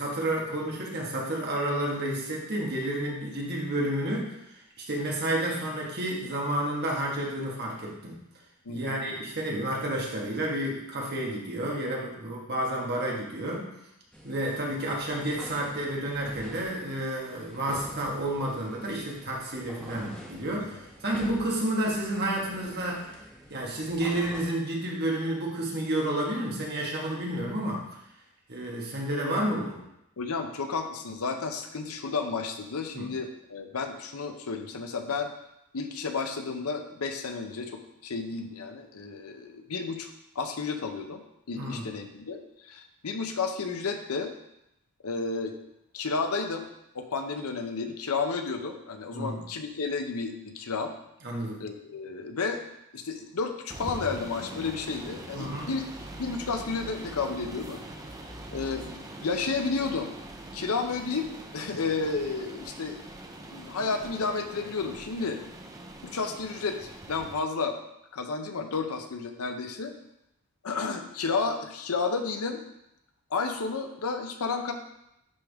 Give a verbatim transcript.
satıra konuşurken satır aralarında hissettiğim gelirimin ciddi bir bölümünü işte mesaiden sonraki zamanında harcadığını fark ettim. Yani işte ne bileyim arkadaşlarıyla bir kafeye gidiyor ya da bazen bara gidiyor ve tabii ki akşam geç saatlerde dönerken de e, vasıta olmadığında da işte taksiyle falan gidiyor. Sanki bu kısmı da sizin hayatınızda, yani sizin gelirinizin ciddi bir bölümünü bu kısmı yiyor olabilir mi? Senin yaşamını bilmiyorum ama e, sende de var mı? Hocam çok haklısınız. Zaten sıkıntı şuradan başladı. Şimdi e, ben şunu söyleyeyim size. Mesela ben ilk işe başladığımda beş sene önce çok şey değildi yani. E, bir buçuk asgari ücret alıyordum ilk Hı. iş deneyiminde. Bir buçuk asgari ücretle e, kiradaydım. O pandemi dönemindeydi. Kiramı ödüyordum. Yani o zaman Hı. iki bin T L gibi bir kira. Anladım. E, ve işte dört buçuk falan değerli maaşım. Böyle bir şeydi. Yani bir, bir buçuk asgari ücretle tekabül ediyordu. E, yaşayabiliyordum. Kiramı ödeyip e, işte hayatımı idame ettirebiliyordum. Şimdi üç asgari ücretten fazla kazancım var. dört asgari ücret neredeyse. Kira, kirada değilim. Ay sonu da hiç param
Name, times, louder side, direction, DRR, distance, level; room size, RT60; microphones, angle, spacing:
voice 1, 0.0-4.3 4.8-8.1 8.7-13.6 14.2-23.1 23.5-27.9 28.5-29.8 32.9-33.1 41.5-41.9 49.1-49.4 51.2-51.6 55.3-55.7, right 1 dB, 50° right, -2 dB, 1.5 m, -30 dB
voice 2, 8.7-9.1 30.2-35.3 35.7-40.1 40.4-41.2 41.5-44.3 45.0-45.5 45.9-46.7 46.9-50.9 51.6-52.6 52.9-55.9 56.2-57.8 58.5-60.1 60.5-63.0 63.5-65.4 66.1-67.8 68.1-69.9 70.6-72.6 73.3-74.7, left 4 dB, 80° left, 6 dB, 0.7 m, -32 dB
sound 1, 14.1-24.4, equal, 5° left, 1.2 m, -47 dB
sound 2, 53.7-67.3, right 1 dB, 15° right, 0.6 m, -43 dB
10.5 x 3.6 x 3.5 m, 0.84 s
head